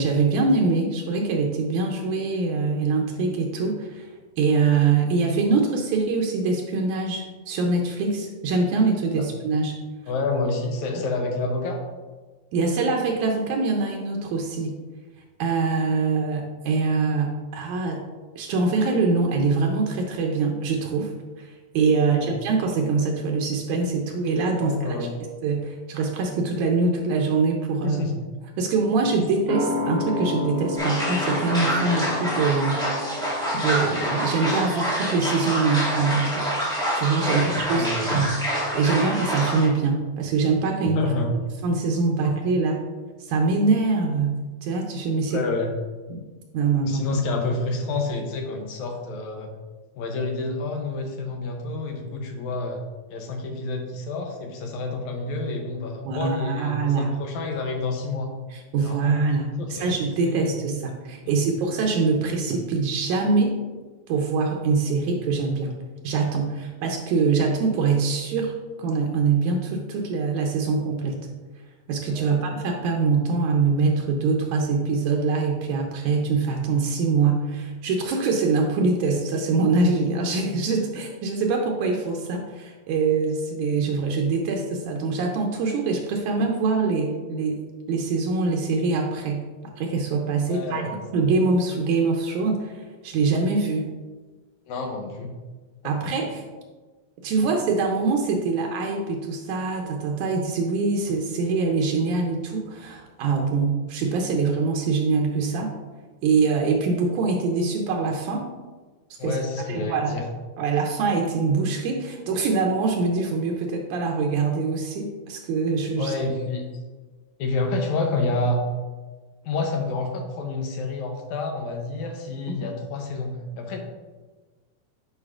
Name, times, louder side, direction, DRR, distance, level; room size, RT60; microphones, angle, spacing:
voice 1, 0.0-4.1 4.4-9.7 12.5-14.7 15.4-18.0 18.4-21.1 21.4-25.1 25.4-28.0 28.6-32.8 33.5-36.4 36.9-38.3 38.7-41.1 41.6-42.8 43.2-45.4 46.1-46.2 46.5-47.0 56.1-57.2 58.5-63.6 64.1-65.7 66.0-68.5 68.8-71.2 71.9-87.6 87.9-89.4 89.8-93.9 95.8-96.4 97.2-105.7 106.2-108.5 109.2-109.4 109.7-110.1 110.6-116.1, right 4 dB, 80° right, 1 dB, 2.0 m, -24 dB
voice 2, 10.1-11.8 22.0-22.3 24.6-25.1 27.8-28.1 37.3-38.2 40.9-41.3 45.3-45.7 46.8-49.5 50.0-52.8 53.1-58.3 58.8-59.2 59.6-59.9 60.3-60.5 72.1-72.4 90.5-91.0 94.7-95.3 95.8-96.1 109.2-110.3 116.0-116.7 117.4-118.6 119.4-123.8, left 3 dB, 75° left, 3 dB, 2.0 m, -29 dB
sound 1, 29.5-36.5 36.8-36.9, left 2 dB, 55° right, 0.7 m, -32 dB
sound 2, 30.8-39.7, equal, 5° left, 0.8 m, -27 dB
9.6 x 4.8 x 2.4 m, 1.3 s
omnidirectional pair, 3.5 m